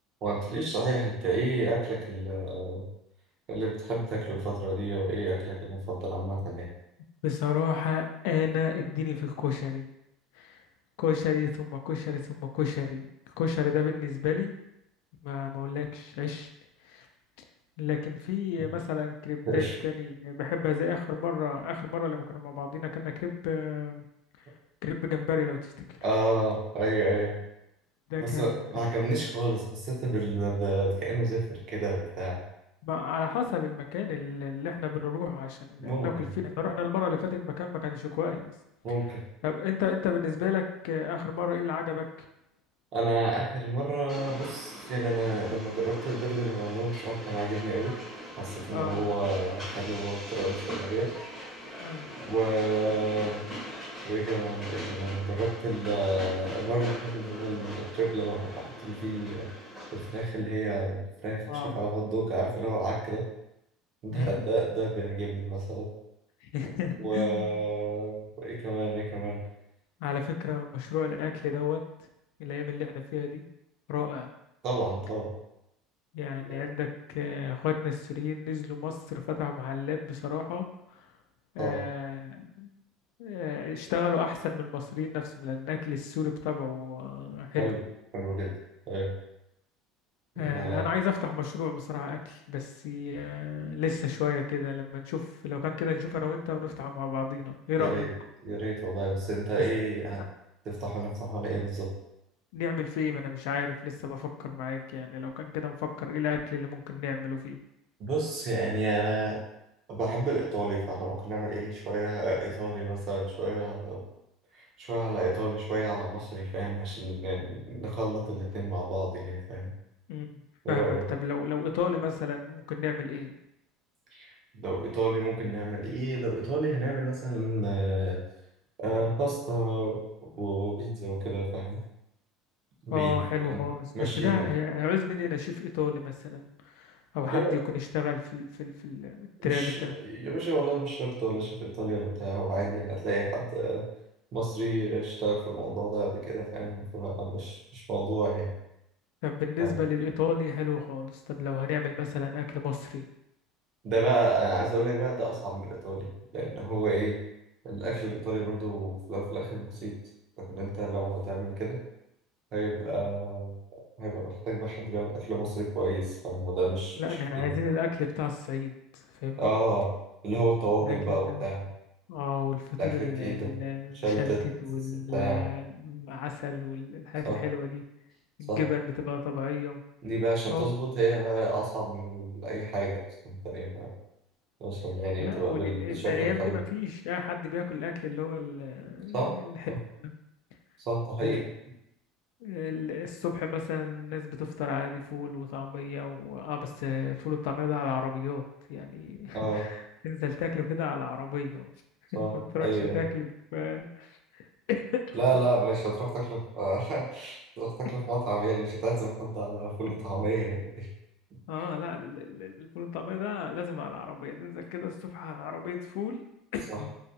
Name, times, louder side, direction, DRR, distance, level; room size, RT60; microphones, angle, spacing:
voice 1, 0.2-2.8 3.5-6.7 19.5-19.7 26.0-27.4 28.2-32.4 35.8-36.1 38.8-39.2 42.9-48.0 48.4-51.1 52.2-53.5 54.0-59.5 59.9-63.3 64.0-65.9 67.0-69.4 74.6-75.3 76.4-76.6 81.6-81.8 87.6-87.8 88.1-88.5 88.9-89.1 90.4-90.9 97.8-98.1 98.4-100.2 100.6-101.9 108.0-109.4 109.9-114.0 114.6-119.7 120.6-121.0 124.1-128.2 128.8-131.8 132.9-133.2 133.4-133.6 133.9-134.4 137.2-137.6 139.4-143.9 144.3-148.5 149.6-149.7 153.8-157.2 157.6-160.0 160.4-161.8 162.5-163.6 164.0-167.0 167.3-167.6 169.4-169.9 170.2-171.6 172.8-173.5 174.0-174.4 175.1-175.5 177.2-177.4 178.5-178.6 180.0-183.9 184.6-186.6 189.1-189.3 189.7-189.8 190.9-191.4 199.3-199.7 202.1-202.3 202.6-203.0 205.1-210.9 216.7-216.8, right 2 dB, 40° right, -3 dB, 0.7 m, -30 dB
voice 2, 7.2-9.8 10.4-10.6 11.0-13.1 13.4-14.6 15.2-16.5 16.8-17.1 17.8-24.0 24.8-25.7 28.1-28.7 32.8-38.5 39.4-42.3 48.7-49.1 51.8-52.1 61.5-61.8 64.1-64.4 66.5-67.6 70.0-71.8 72.4-73.5 73.9-74.3 76.1-80.7 81.5-82.7 83.2-87.7 90.4-98.1 102.5-107.6 120.1-120.4 120.7-123.3 132.9-139.9 149.2-153.0 162.9-163.1 167.0-169.5 170.8-171.5 172.1-177.8 178.4-179.8 180.5-180.7 185.2-189.7 190.0-190.1 191.2-191.4 192.4-198.4 198.7-201.7 202.1-205.2 210.1-210.2 211.5-216.2 216.5-216.9, left 7 dB, 80° left, 5 dB, 0.3 m, -32 dB
Train, 44.1-60.2, equal, ahead, 0.7 m, -41 dB
2.4 x 2.3 x 2.6 m, 0.83 s
cardioid pair, 160°, 0 cm